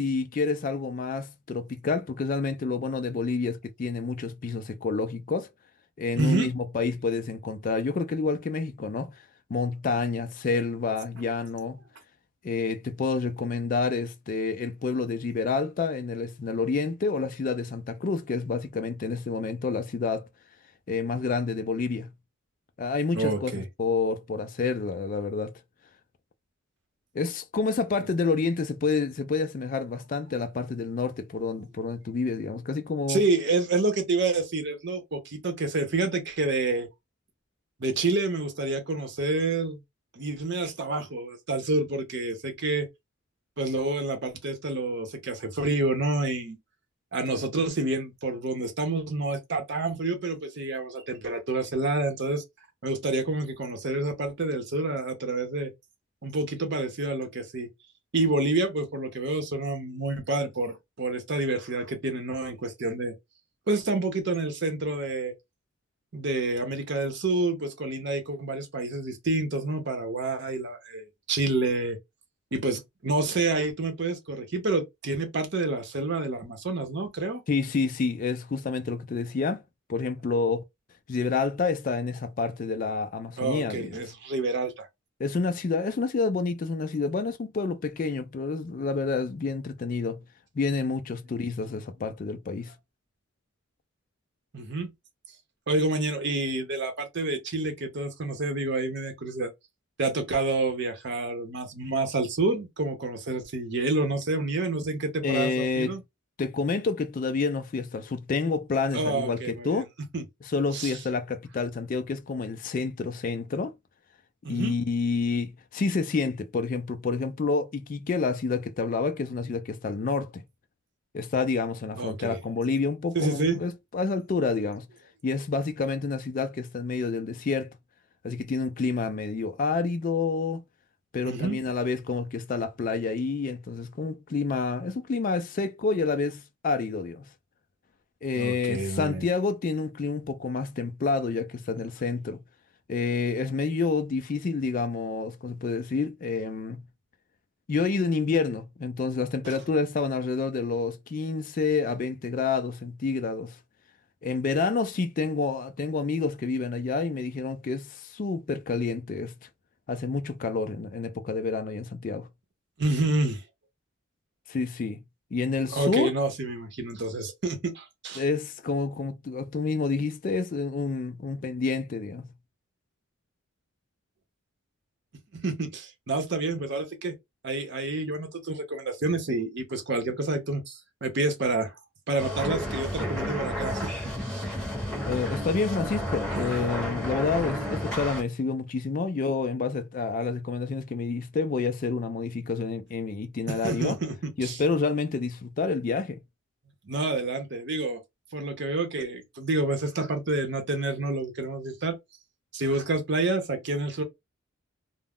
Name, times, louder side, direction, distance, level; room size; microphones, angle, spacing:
voice 1, 0.0-5.5 6.0-9.2 9.5-11.8 12.4-20.3 20.9-22.1 22.8-25.5 27.1-33.2 77.5-79.6 79.9-80.6 81.1-84.0 85.2-90.2 90.6-92.7 105.2-106.0 106.4-109.9 110.4-113.7 114.5-120.4 121.1-124.9 125.2-127.7 128.2-130.6 131.1-137.3 138.2-142.4 142.9-146.8 147.7-153.6 154.2-159.3 159.9-162.3 164.5-165.0 165.3-166.1 168.2-172.3 185.1-194.0 194.4-196.2, left 4 dB, 40° left, 0.3 m, -28 dB
voice 2, 6.2-6.5 23.1-23.6 33.1-36.9 37.8-39.8 40.1-42.9 43.6-46.6 47.1-52.4 52.8-55.7 56.2-57.7 58.1-63.1 63.7-65.3 66.1-72.0 72.5-77.4 83.4-84.9 94.5-94.9 95.7-99.5 100.0-106.0 108.9-109.8 110.1-110.2 110.7-111.0 114.4-114.7 122.0-122.4 123.1-123.6 131.2-131.6 138.3-139.2 162.8-163.4 165.7-168.2 175.3-177.1 177.4-181.7 182.1-183.9 184.2-184.5 186.3-186.5 193.5-194.6 196.9-198.0 198.3-202.0 202.5-204.0, right 2 dB, 55° right, 0.7 m, -28 dB
sound 1, 182.2-188.2, equal, 5° left, 0.8 m, -31 dB
2.4 x 2.0 x 3.4 m
head